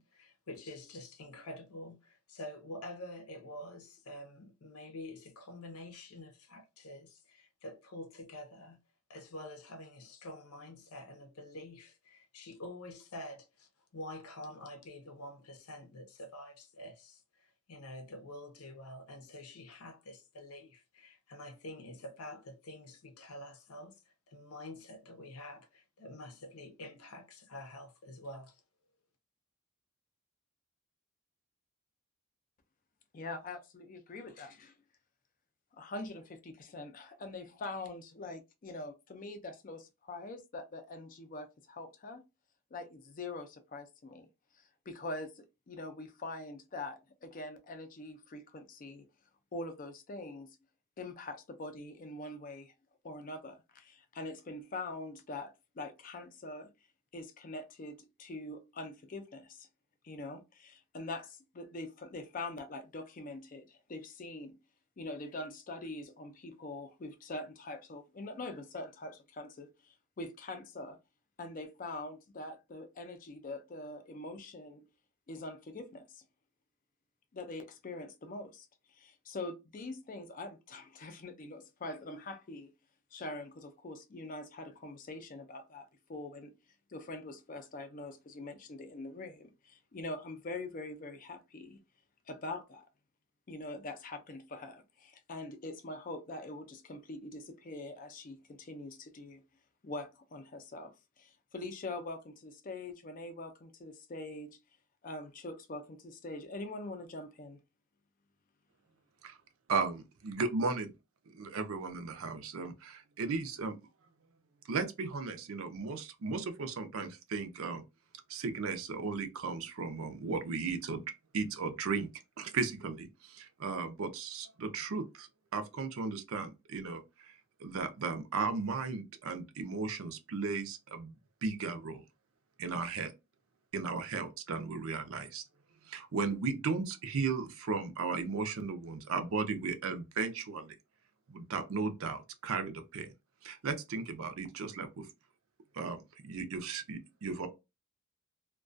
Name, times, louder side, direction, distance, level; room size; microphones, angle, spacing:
voice 1, 0.0-8.8 9.1-28.6, left 1 dB, 85° left, 0.6 m, -47 dB
voice 2, 33.1-34.7 35.8-42.2 42.7-44.3 44.6-49.1 49.5-50.5 51.0-52.7 53.0-56.7 57.1-59.7 60.0-64.5 65.0-71.0 71.4-74.9 75.3-76.2 77.3-78.7 79.0-82.7 83.1-86.5 86.9-91.8 92.3-92.8 93.5-99.4 99.8-104.6 105.0-107.6, left 2 dB, 40° left, 0.4 m, -44 dB
voice 3, 109.7-110.9 111.3-113.8 114.7-117.8 118.3-121.0 121.3-122.1 122.4-127.3 127.6-131.2 131.4-132.0 132.6-133.1 133.7-135.4 135.9-140.8 141.3-143.1 143.4-145.1 145.7-147.5, right 4 dB, 70° right, 0.5 m, -36 dB
2.3 x 2.2 x 2.5 m
head